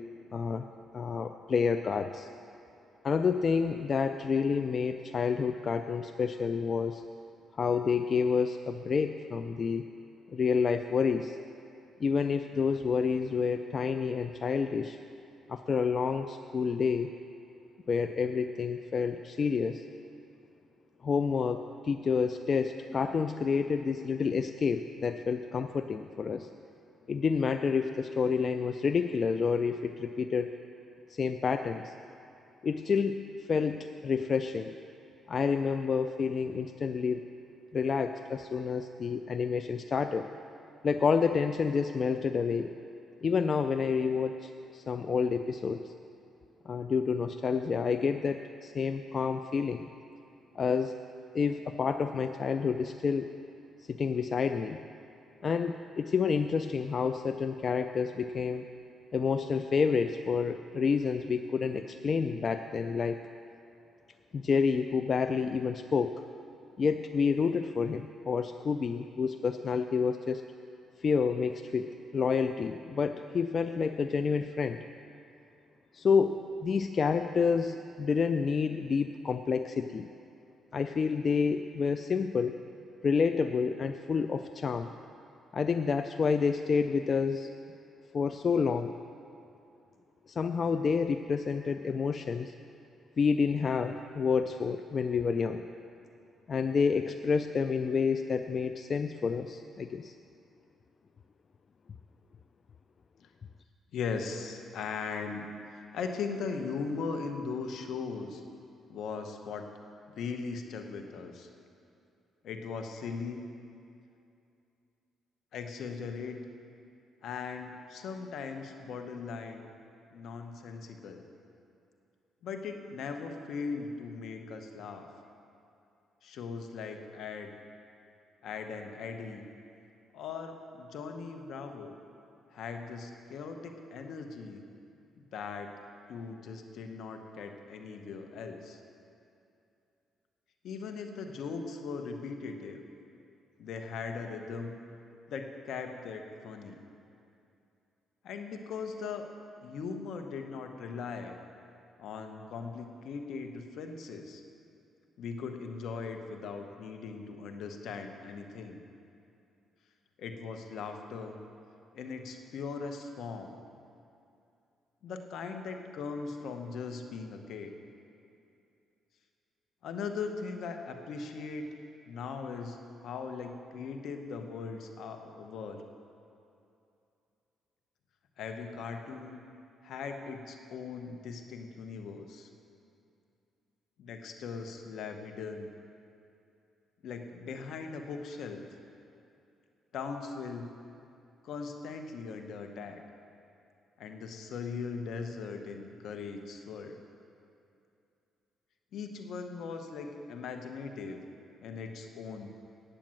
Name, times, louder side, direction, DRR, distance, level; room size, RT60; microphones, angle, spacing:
voice 1, 0.3-0.7 0.9-2.3 3.0-7.0 7.5-9.9 10.3-11.4 12.0-15.0 15.5-17.1 17.9-19.8 21.0-26.5 27.1-30.5 31.1-31.9 32.6-34.7 35.3-37.3 37.7-40.3 40.8-42.7 43.2-45.9 46.7-49.8 50.6-50.9 51.3-53.3 53.9-54.8 55.4-58.7 59.1-63.2 64.3-66.2 66.8-70.4 71.0-74.8 75.9-80.1 80.7-82.6 83.0-84.9 85.5-87.5 88.1-88.9 90.3-92.5 93.2-95.6 96.5-100.1, left 5 dB, 45° left, 8 dB, 0.3 m, -29 dB
voice 2, 103.9-105.5 105.9-108.4 108.9-109.6 110.1-111.5 112.4-113.4 115.5-116.4 117.2-119.7 120.1-121.3 122.4-125.1 126.2-127.6 128.4-129.5 130.1-132.0 132.5-134.6 135.2-135.7 136.1-138.8 140.6-142.8 143.6-144.8 145.3-146.9 148.2-149.3 149.6-151.4 152.0-154.4 155.2-158.8 160.2-161.4 161.9-163.5 165.0-167.8 169.8-171.7 172.1-175.8 178.4-179.4 179.8-182.5 184.0-185.7 187.0-188.6 189.9-190.7 191.4-193.0 194.0-197.0 198.9-201.2 201.6-202.5, left 5 dB, 75° left, 5 dB, 1.0 m, -39 dB
9.0 x 8.4 x 7.6 m, 2.6 s
cardioid pair, 90°, 0 cm